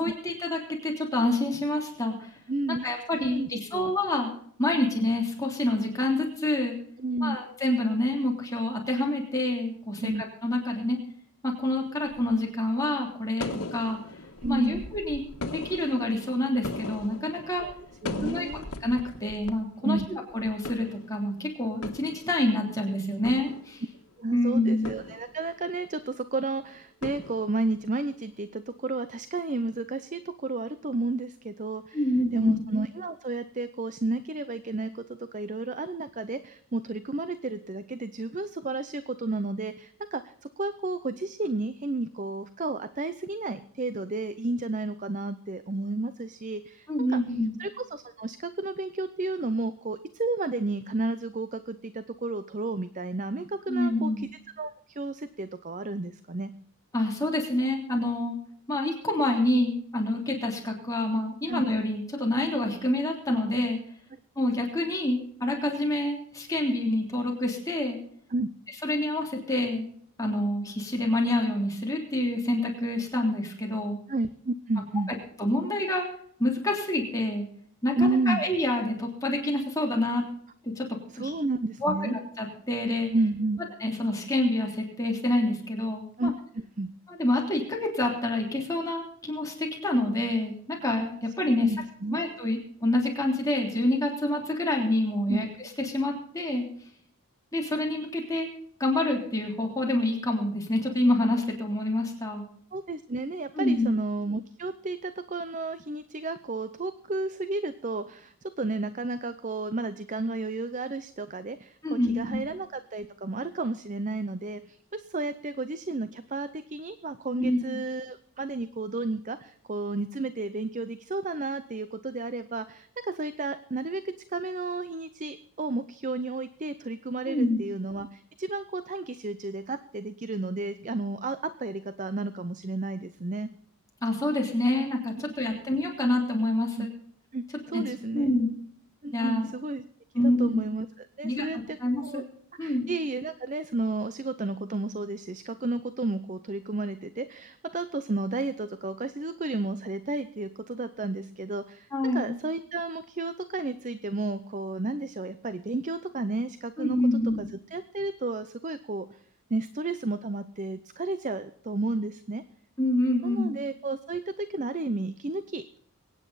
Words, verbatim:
そう言っていただけてちょっと安心しました。うん、なんかやっぱそうなんり理ですよ。想は、毎日ね、少しの時間ずつ、うん。まあ、全部のね、目標を当てはめて、こううん。生活の中でね、ま、このからこの時間はこれとか、ま、いううん。風にできるのが理想なんですけど、なかなかそうですようまいことね。いかなくて、ま、この日うん。はこれをするとか、ま、結構いちにち単位になっちゃうんですよね。うあ、そうですん。よね。なかなかね、ちょっとそこの、ね、こう毎日毎日っていったところは確かに難しいところはあると思うんですけど、うんうんでもそのうんうん。今そうやってこうしなければいけないこととか色々ある中で、もう取り組まれてるってだけで十分素晴らしいことなので、なんかそこはこうご自身に変にこう負荷を与えすぎない程度でいいんじゃないのかなって思いますし、なんかうんうんうん。それこそその資格の勉強っていうのも、こういつまでに必ず合格っていったところを取ろうみたいな明確うんうなこう期ん。日の目標設定とかはあるんですかね？あ、そうですね。あの、ま、いっこまえにあの受けた資格は、ま、はい。今のよりちょっと難易度が低めだったので、はい。もう逆にあらかじめ試験日に登録して、うん。で、それに合わせてあの必死で間に合うようにするっていう選択したんですけど、はい。うんうんま、今うん。回ちょっと問題が難しすぎて、なかなかうん。エイヤーで突破できなさそうだなってちょっとそうなんです怖くなっね。ちゃって、で、うんうん。まだね、その試験日は設定してないんですけど、はい。まうんうん。ま、でもあといっかげつあったらいけそうな気もしてきたので、なんかやっぱりね、そうなんでさすね。前とい同じ感じでじゅうにがつ末ぐらいにもう予うん。約してしまって、で、それに向けて頑張るっていう方法でもいいかもですね。ちょっと今話してて思いました。そうですね。ね、やっぱりそうん。の目標っていったところの日にちがこう遠く過ぎると、ちょっとね、なかなかこうまだ時間が余裕がある日とかで、うんうんうこう気が入ん。らなかったりとかもあるかもしれないので、もしそうやってご自身のキャパ的に、ま、今うん。月までにこうどうにかこう煮詰めて勉強できそうだなっていうことであれば、なんかそういったなるべく近めの日にちを目標に置いて取り組まれるってうん。いうのは、一番こう短期集中でガッてできるので、あの、あ合ったやり方なのかもしれないですね。あ、そうですね。なんかちょっとやってみようかなと思います。うん、そうちょっとね、じですね。うん。いや、うんうん、すごい素敵だとうん。思います。で、ありがとうそうやってございます。こうあ、うん。いえいえ、なんかね、そのお仕事のこともそうですし、資格のこともこう取り組まれてて、またあとそのダイエットとかお菓子作りもされたいっていうことだったんですけど、なんかはい。そういった目標とかについても、こうなんでしょう、やっぱり勉強とかね、資格のうんうんこととかずっうん。とやってると、すごいこう、ね、ストレスも溜まって疲れちゃうと思うんですね。うんうんうん。なので、こうそういった時のある意味息抜き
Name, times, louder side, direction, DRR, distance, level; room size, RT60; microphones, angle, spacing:
voice 1, 0.0-2.4 2.8-4.3 4.6-6.8 7.2-10.1 10.4-11.0 11.4-14.0 14.5-15.2 15.5-17.6 18.2-18.5 18.8-23.8 24.3-24.9 31.9-32.6 46.9-47.5 53.7-54.2 56.9-58.4 58.7-63.8 64.4-68.0 68.8-69.9 70.2-74.0 75.4-76.0 76.4-77.5 77.8-80.2 80.6-80.9 81.2-81.3 81.8-83.1 83.8-86.3 87.2-91.7 92.1-96.6 97.5-98.5 98.8-102.4 103.5-103.9 111.8-112.4 117.4-117.8 127.3-127.6 134.0-136.9 137.7-137.8 138.1-138.5 139.1-139.5 140.1-140.6 141.2-142.3 142.6-142.9 151.9-152.3 156.8-157.5 162.8-163.5, left 1 dB, 15° left, -1 dB, 3.2 m, -27 dB
voice 2, 2.5-3.9 7.0-7.4 10.0-10.2 14.4-14.8 17.6-17.7 18.0-18.7 19.8-20.1 24.2-47.1 47.6-54.3 54.6-56.5 61.5-61.6 68.3-68.5 74.1-75.1 77.9-78.4 81.1-82.2 83.1-83.6 86.2-86.9 91.5-92.2 95.3-95.5 102.7-133.5 135.5-135.6 136.8-136.9 137.3-138.3 139.0-139.8 140.4-141.8 142.0-142.2 142.6-151.9 152.1-157.0 157.4-159.2 159.5-162.4 163.2-165.8, right 2 dB, 35° right, 12 dB, 0.6 m, -32 dB
sound 1, 11.6-12.4 13.4-19.5 19.8-19.9 20.3-21.4 21.7-22.7 23.1-24.1 24.8-25.7 27.0-28.0, left 2 dB, 90° left, 1.6 m, -39 dB
23.5 x 9.7 x 4.1 m, 0.63 s
head